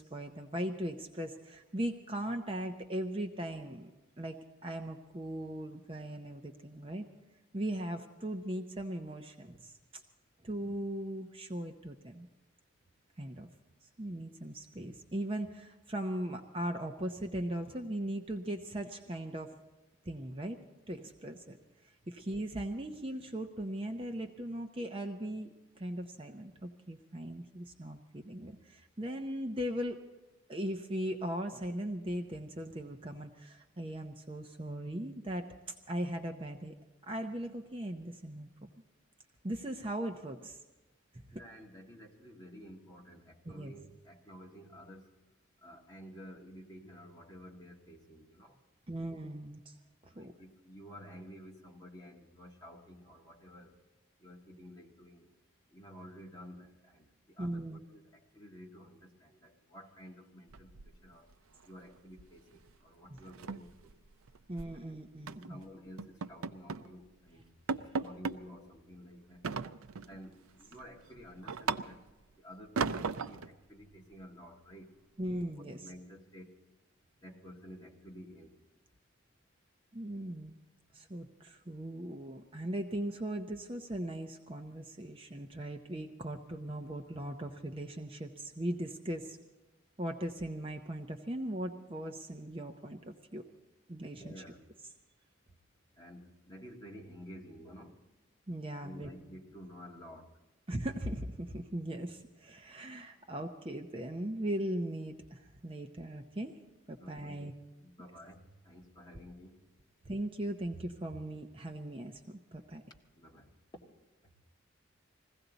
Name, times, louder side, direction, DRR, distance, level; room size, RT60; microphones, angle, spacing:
voice 1, 0.0-3.9 4.2-7.1 7.5-10.0 10.4-12.3 13.2-13.5 13.8-19.6 20.1-20.6 20.9-21.6 21.8-30.0 30.5-36.7 37.0-38.7 39.4-40.6 41.3-41.4 43.4-43.7 48.9-49.7 50.1-50.3 57.4-57.8 63.1-63.2 64.5-65.6 67.8-67.9 75.2-75.9 79.9-80.6 80.9-89.4 90.0-93.4 93.9-94.4 98.5-99.1 100.7-106.5 106.9-107.5 110.1-112.8, right 1 dB, 25° right, 4 dB, 0.7 m, -39 dB
voice 2, 41.3-45.1 45.6-48.6 50.0-53.8 54.2-55.3 55.7-61.3 61.7-63.9 64.8-65.1 65.5-67.4 68.0-69.5 70.0-72.0 72.4-74.9 75.6-76.5 77.2-78.6 94.2-94.6 96.0-98.0 98.8-100.3 107.0-107.5 107.8-109.6 113.2-113.5, equal, 20° left, -1 dB, 1.7 m, -52 dB
sound 1, 60.5-61.3 61.6-61.9 62.2-62.4 62.7-62.8 63.2-64.7 65.3-65.5 66.0-66.9 67.3-67.4 67.7-68.4 69.4-70.2 70.6-72.2 72.8-73.5, right 5 dB, 80° right, 0.5 m, -37 dB
21.0 x 16.0 x 4.0 m, 1.1 s
head